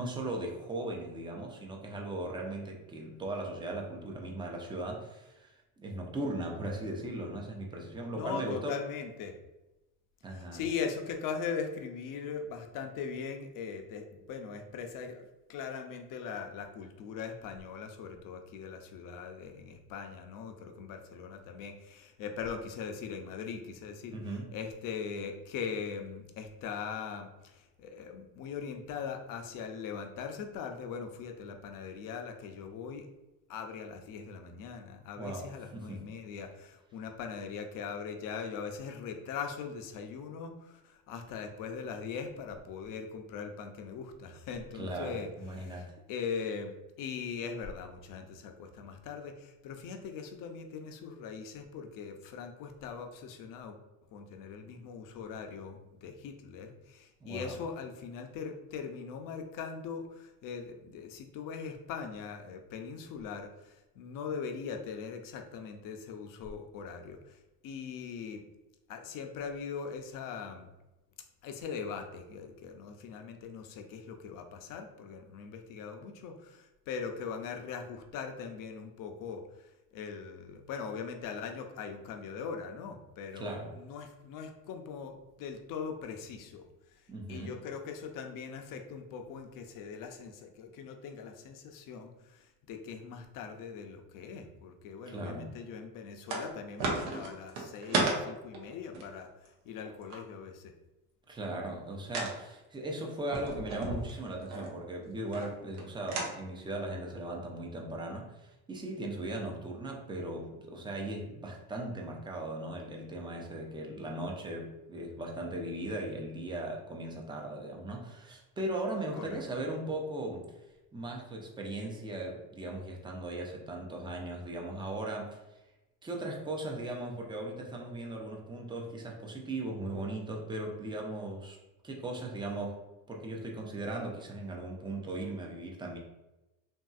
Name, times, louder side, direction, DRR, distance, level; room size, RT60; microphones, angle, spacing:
voice 1, 0.0-8.8 10.2-10.6 24.1-24.5 35.2-35.5 35.7-36.0 44.8-45.9 57.2-57.6 83.3-83.7 87.1-87.6 95.1-95.6 101.3-120.6 120.9-125.4 126.0-131.6 131.8-132.8 133.1-136.0, right 1 dB, 10° right, 0 dB, 0.4 m, -38 dB
voice 2, 8.1-9.3 10.3-24.2 24.5-33.1 33.5-53.8 54.1-68.4 68.9-70.7 71.4-100.7 119.1-119.4, left 6 dB, 50° left, 5 dB, 0.5 m, -41 dB
Shed Creaks, 96.3-96.5 96.8-100.2 102.1-102.3 103.2-104.7 105.3-105.8 106.1-106.3, right 3 dB, 85° right, 0.8 m, -33 dB
2.9 x 2.6 x 2.3 m, 1.0 s
supercardioid pair, 100°, 43 cm